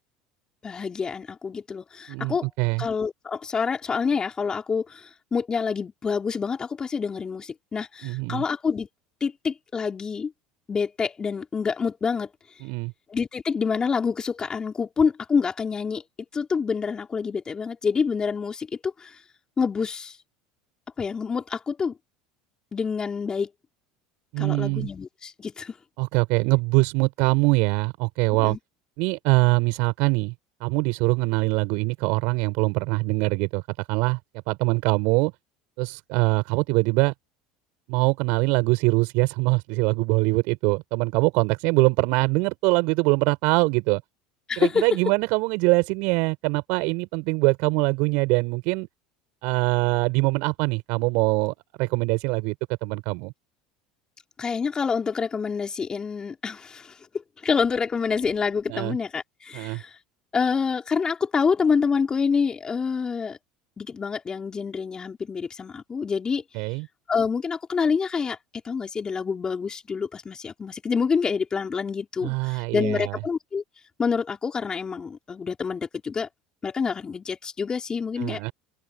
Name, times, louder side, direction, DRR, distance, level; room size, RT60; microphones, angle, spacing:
voice 1, 0.6-2.5 2.8-8.9 9.2-10.3 10.7-12.3 13.1-16.0 16.3-19.2 19.6-20.2 21.0-21.9 22.7-23.5 24.4-25.7 28.3-28.6 44.5-44.9 54.4-57.0 57.4-60.0 60.3-63.4 63.8-66.4 67.1-68.4 68.6-73.6 74.0-76.3 76.6-78.4, left 5 dB, 25° left, 4.7 m, -27 dB
voice 2, 2.1-2.9 8.0-8.4 12.6-12.9 24.3-24.9 26.0-28.6 29.0-30.3 30.6-33.6 33.9-34.2 34.5-35.3 35.8-37.1 37.9-44.0 44.6-48.9 49.4-52.5 52.8-53.3 58.7-58.9 59.5-59.8 66.5-66.9 72.2-73.2 78.2-78.5, right 27 dB, 65° right, 6.1 m, -23 dB
open air
hypercardioid pair, 80°, 3 cm